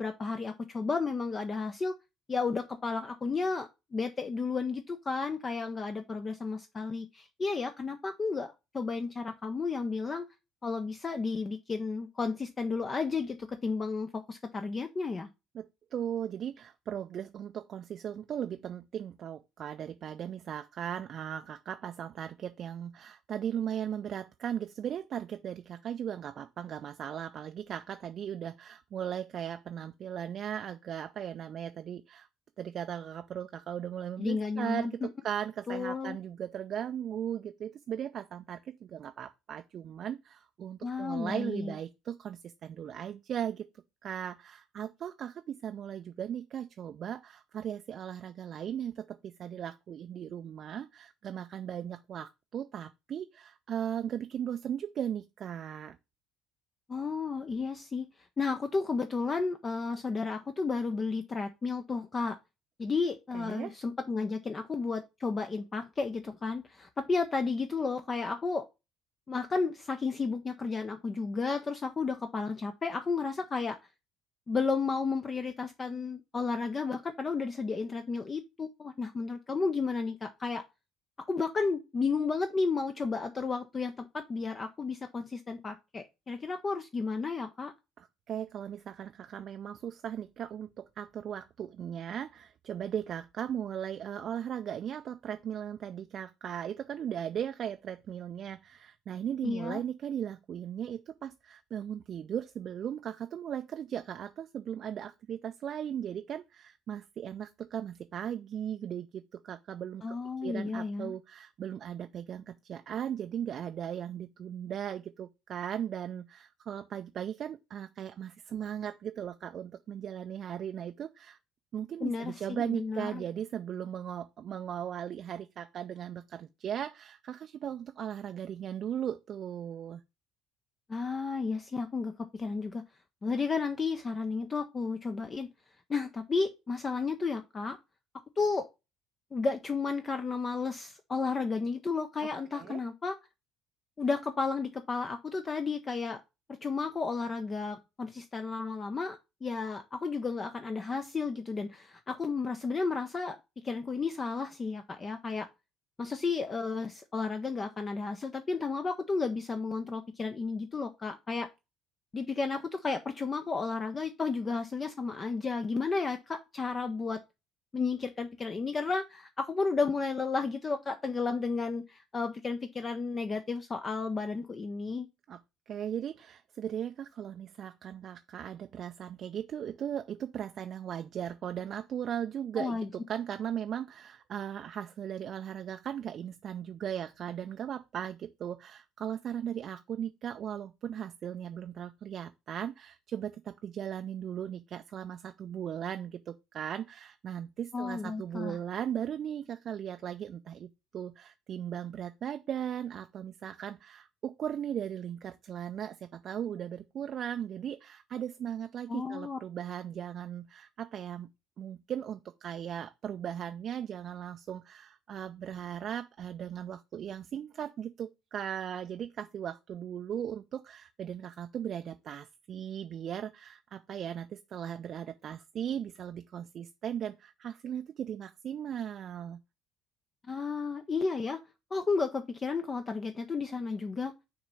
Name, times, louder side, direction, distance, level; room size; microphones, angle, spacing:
voice 1, 0.0-1.9 2.3-10.3 10.6-15.3 34.2-34.9 35.7-36.2 40.8-41.7 56.9-58.1 58.4-62.4 62.8-68.6 69.3-73.8 74.5-80.6 81.3-87.7 99.4-99.8 110.0-111.1 122.0-123.2 130.9-132.8 133.2-135.5 135.9-137.8 138.4-138.7 139.3-143.2 144.0-146.2 146.5-153.4 153.6-155.5 156.0-161.5 162.1-167.2 167.7-175.1 182.6-182.9 197.7-198.6 208.9-209.4 230.3-231.4 231.7-234.1, left 4 dB, 30° left, 0.5 m, -33 dB
voice 2, 15.9-32.3 32.6-43.7 44.0-56.0 63.3-63.7 88.0-110.2 110.4-121.4 121.7-130.0 142.5-142.8 175.3-175.4 175.7-211.3 211.6-229.4, right 9 dB, 45° right, 0.4 m, -37 dB
6.4 x 2.9 x 5.3 m
figure-of-eight pair, 55°, 0 cm